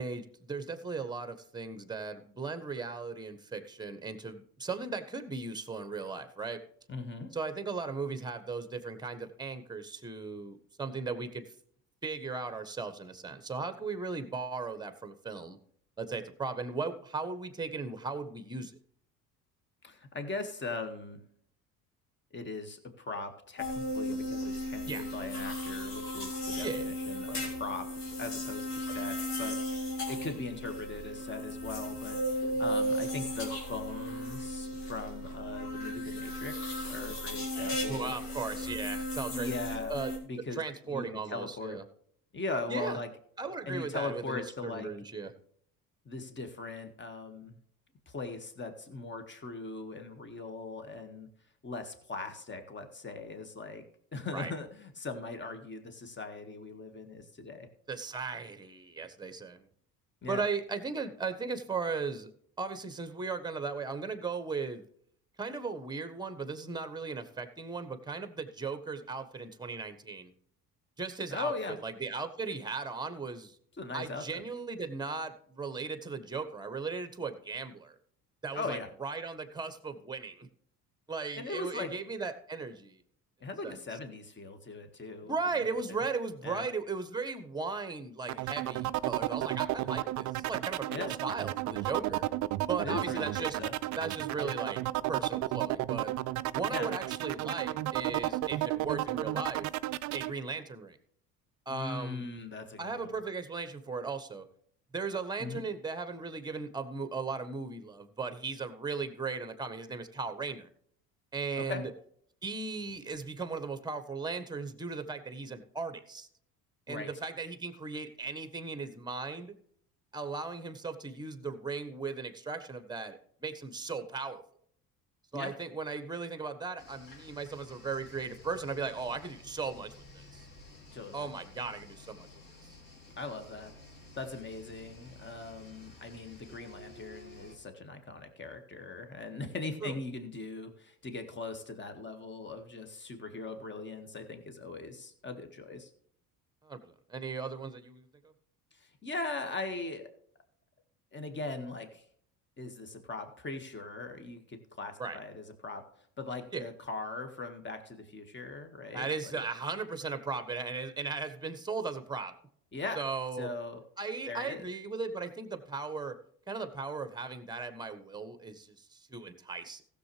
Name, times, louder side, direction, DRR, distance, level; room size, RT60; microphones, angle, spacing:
voice 1, 0.0-6.6 7.3-11.5 12.0-15.6 16.0-18.8 24.9-25.0 26.6-26.9 28.9-29.0 37.9-39.5 39.9-40.1 40.5-41.8 42.7-43.0 43.4-45.3 54.3-54.5 57.9-59.6 60.3-62.3 62.6-64.8 65.4-70.3 71.0-71.5 71.8-73.6 73.9-77.9 78.4-80.5 81.1-83.0 83.6-83.8 85.3-92.3 92.7-93.6 94.0-96.1 96.5-99.7 100.1-101.0 101.7-102.2 102.8-104.5 104.9-110.7 111.3-111.9 112.4-116.3 116.9-119.5 120.1-124.4 125.3-130.5 131.1-132.3 132.6-132.7 139.8-140.0 146.6-148.0 155.0-155.2 156.5-156.7 158.9-162.3 162.9-163.5 164.0-166.2 166.5-169.8, right 4 dB, 10° right, 10 dB, 1.3 m, -37 dB
voice 2, 6.9-7.3 19.8-21.2 22.3-27.9 28.2-38.1 39.3-40.0 40.3-40.6 40.9-41.8 42.3-43.1 43.7-44.9 46.1-47.6 48.1-51.3 51.6-53.8 54.1-57.7 60.2-60.4 71.3-71.8 73.8-74.4 78.5-78.9 81.4-81.9 83.4-85.3 85.9-86.0 86.4-86.6 90.9-91.1 92.8-93.7 96.7-96.9 101.7-103.1 105.4-105.6 111.5-111.8 116.9-117.1 125.3-125.5 130.9-131.3 133.2-133.7 134.2-145.9 148.7-150.1 151.1-152.0 152.6-155.8 156.2-159.4 162.7-163.0 163.4-163.8 164.3-164.7, left 3 dB, 25° left, 8 dB, 1.8 m, -40 dB
sound 1, 23.6-40.2, equal, 80° left, 2.9 m, -35 dB
sound 2, 88.3-100.3, right 16 dB, 40° right, 0.4 m, -33 dB
sound 3, 126.8-137.6, left 1 dB, 45° left, 3.3 m, -53 dB
19.0 x 6.8 x 3.3 m, 0.65 s
figure-of-eight pair, 55°, 46 cm